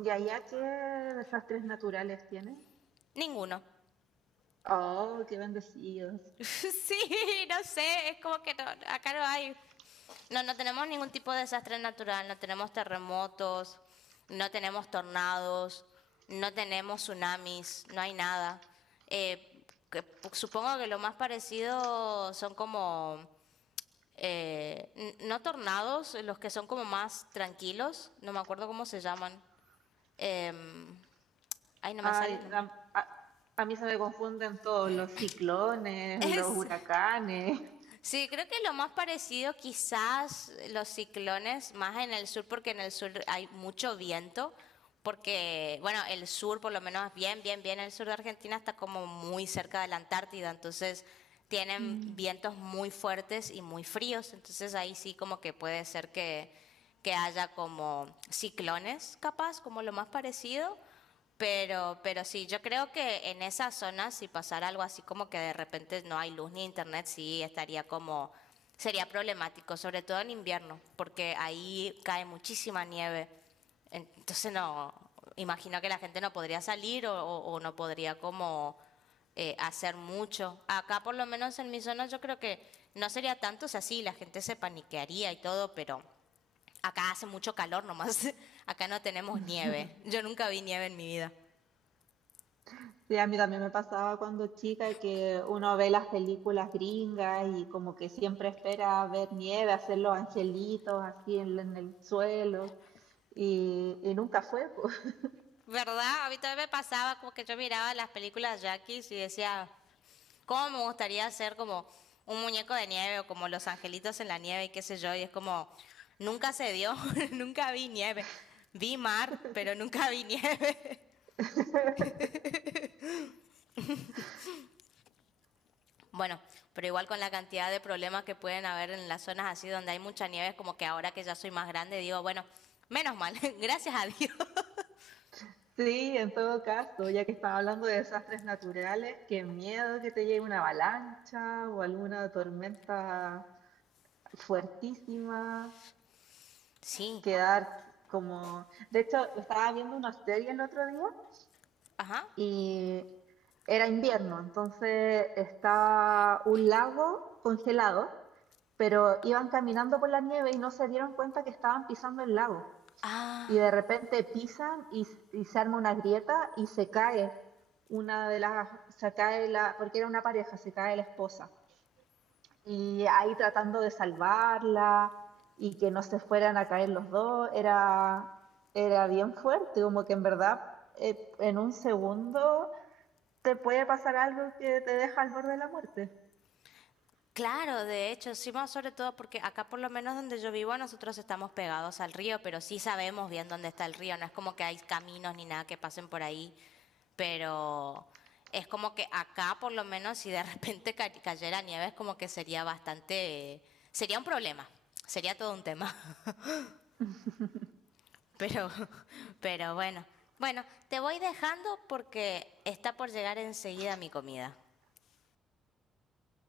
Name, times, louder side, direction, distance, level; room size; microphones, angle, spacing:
voice 1, 0.0-2.6 4.6-6.2 32.0-32.7 32.9-33.1 33.6-37.6 51.8-52.2 89.3-89.9 92.7-102.7 103.4-105.1 118.2-118.4 119.4-119.5 121.4-121.9 124.1-124.4 135.3-143.4 144.4-145.7 147.2-147.7 148.1-151.1 152.4-153.0 153.7-157.2 157.4-158.1 158.8-162.6 163.5-167.3 167.9-171.5 172.7-175.1 175.6-178.3 178.7-180.6 180.9-182.7 183.4-186.1 207.0-207.5 213.8-213.9, right 11 dB, 85° right, 1.3 m, -32 dB
voice 2, 3.2-3.6 6.4-9.5 9.8-13.8 14.3-15.8 16.3-18.6 19.1-19.4 19.9-20.0 20.3-23.3 24.2-29.4 30.2-31.0 31.8-32.6 34.8-35.4 36.2-36.8 38.0-44.7 45.0-61.1 61.4-68.5 68.8-73.3 73.9-74.9 75.4-78.7 79.4-82.6 82.9-86.0 86.8-91.3 94.8-95.0 102.6-102.7 105.7-109.7 110.1-121.0 122.0-123.4 123.8-124.7 126.1-132.4 132.9-135.2 145.7-145.9 146.3-147.2 148.4-148.5 152.0-152.3 163.0-163.6 186.6-186.9 187.4-196.8 197.2-198.0 198.5-203.6 203.9-204.7 205.0-206.7 208.4-210.0 210.4-214.6, left 11 dB, 75° left, 0.8 m, -37 dB
27.0 x 23.0 x 5.7 m
cardioid pair, 90°, 0 cm